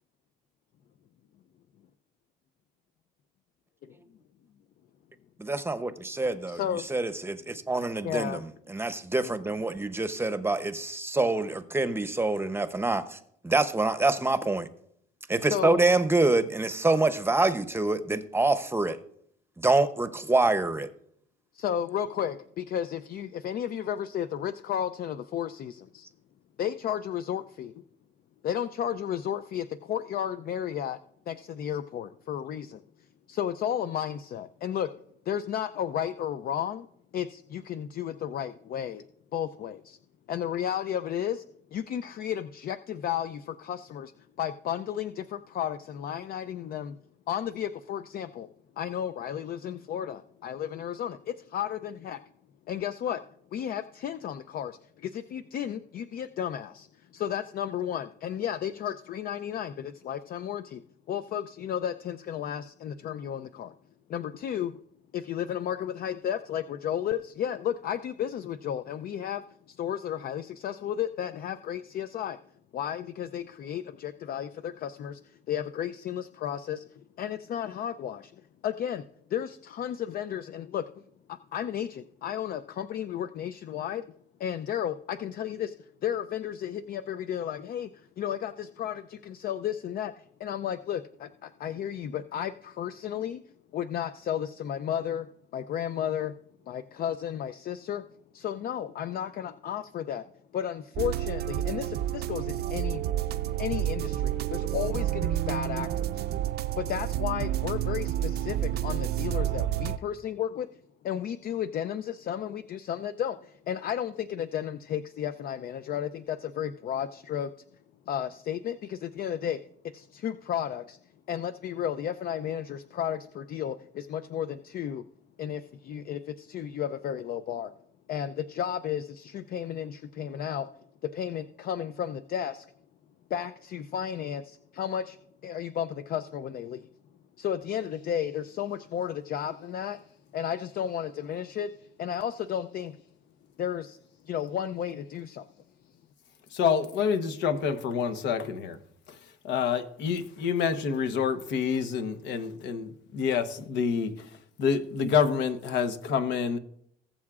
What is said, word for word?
But that's not what you said, though. So, you said it's it's it's on an addendum, yeah. and that's different than what you just said about it's sold or can be sold in F and I. That's what I, that's my point. If it's so, so damn good and it's so much value to it, then offer it. Don't require it. So real quick, because if you if any of you have ever stayed at the Ritz-Carlton or the Four Seasons, they charge a resort fee. They don't charge a resort fee at the Courtyard Marriott next to the airport for a reason. So it's all a mindset. And look, there's not a right or wrong. It's you can do it the right way, both ways. And the reality of it is you can create objective value for customers by bundling different products and line iteming them on the vehicle. For example, I know Riley lives in Florida. I live in Arizona. It's hotter than heck. And guess what? We have tint on the cars because if you didn't, you'd be a dumbass. So that's number one. And yeah, they charge three ninety-nine, but it's lifetime warranty. Well, folks, you know that tint's going to last in the term you own the car. Number two, if you live in a market with high theft, like where Joel lives, yeah, look, I do business with Joel, and we have stores that are highly successful with it that have great C S I. Why? Because they create objective value for their customers. They have a great seamless process, and it's not hogwash. Again, there's tons of vendors, and look, I'm an agent. I own a company. We work nationwide. And Daryl, I can tell you this, there are vendors that hit me up every day like, hey, you know, I got this product, you can sell this and that. And I'm like, look, I, I hear you, but I personally would not sell this to my mother, my grandmother, my cousin, my sister. So no, I'm not gonna offer that. But unfortunately, and this, this goes in any, any industry, there's always gonna be bad actors. But that's why we're very specific on the dealers that we personally work with. And we do addendums at some, and we do some that don't. And I don't think an addendum takes the F and I manager out. I think that's a very broad-stroked uh, statement because at the end of the day, it's two products. And let's be real, the F and I manager's products per deal is much more than two. And if you if it's two, you have a very low bar. And the job is it's true payment in, true payment out. The payment coming from the desk back to finance. How much are you bumping the customer when they leave? So at the end of the day, there's so much more to the job than that. And I just don't want to diminish it. And I also don't think there's, you know, one way to do something. So let me just jump in for one second here. Uh, you you mentioned resort fees, and and and yes, the the the government has come in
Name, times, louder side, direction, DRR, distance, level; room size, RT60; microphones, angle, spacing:
voice 1, 5.4-6.6 6.9-8.4 8.7-13.2 13.4-14.7 15.3-19.0 19.6-20.9, right 2 dB, 15° right, 11 dB, 0.7 m, -26 dB
voice 2, 6.5-6.9 8.0-8.4 15.4-15.8 21.5-26.1 26.6-27.7 28.4-31.0 31.3-32.8 33.3-34.9 35.3-36.9 37.1-39.0 39.3-40.0 40.3-44.1 44.4-47.0 47.3-48.5 48.8-52.2 52.7-53.2 53.5-63.7 64.1-64.8 65.1-72.4 72.7-76.9 77.2-78.3 78.6-79.0 79.3-80.8 81.3-84.0 84.4-93.4 93.7-96.3 96.7-98.0 98.3-100.3 100.5-103.0 103.6-106.2 106.8-110.7 111.0-117.5 118.1-119.6 119.9-121.0 121.3-125.0 125.4-127.7 128.1-130.7 131.0-132.7 133.3-135.2 135.4-136.9 137.4-140.0 140.3-141.7 142.0-143.0 143.6-144.0 144.3-145.5, left 9 dB, 55° left, 11 dB, 0.5 m, -33 dB
sound 1, 101.0-110.0, right 12 dB, 65° right, 0.5 m, -30 dB
voice 3, 146.5-148.8 149.4-154.1 154.6-156.6, left 6 dB, 85° left, 8 dB, 1.1 m, -27 dB
19.5 x 7.2 x 2.4 m, 0.69 s
cardioid pair, 100°, 18 cm